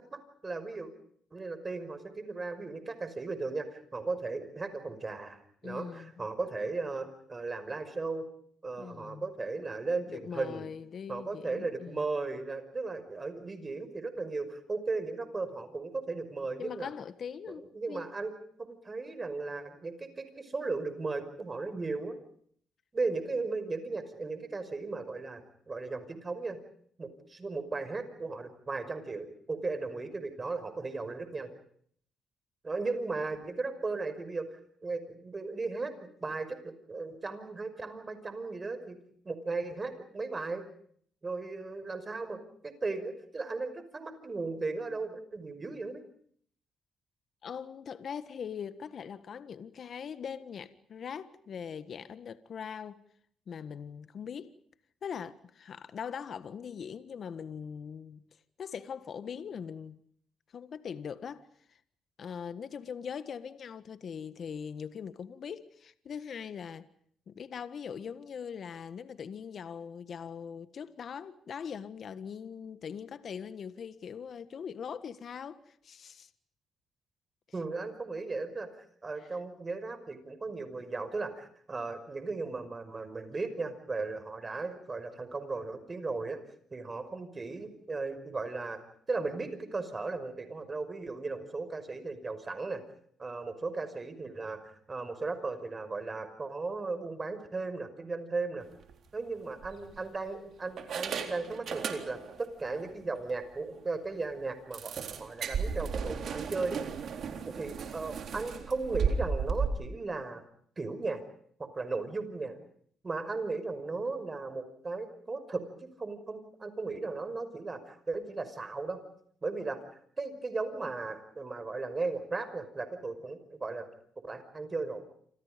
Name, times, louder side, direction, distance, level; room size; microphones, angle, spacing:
voice 1, 0.1-0.9 1.3-8.2 8.6-10.7 11.1-16.9 17.5-18.3 18.6-22.2 22.9-26.6 27.0-31.5 32.6-34.5 34.8-39.0 39.2-40.7 41.2-46.0 77.5-78.7 79.0-86.4 86.7-88.8 89.1-92.8 93.2-94.6 94.9-98.7 99.1-106.8 107.5-110.4 110.8-111.2 111.6-112.6 113.0-115.7 116.0-119.0 119.4-119.8 120.2-123.8 124.2-125.0, right 3 dB, 30° right, 5.7 m, -36 dB
voice 2, 5.6-6.3 8.8-9.3 10.1-12.1 16.6-18.1 47.4-53.0 53.5-54.5 55.0-58.2 58.6-60.0 60.5-61.8 62.2-66.9 67.3-76.3 79.2-79.3, left 7 dB, 55° left, 1.6 m, -41 dB
sound 1, 98.7-98.9 99.6-100.3 100.8-102.4 102.7-102.9 103.3-103.4 103.7-103.8 104.7-109.7, right 5 dB, 60° right, 3.8 m, -35 dB
28.0 x 27.5 x 5.3 m
cardioid pair, 90°, 0 cm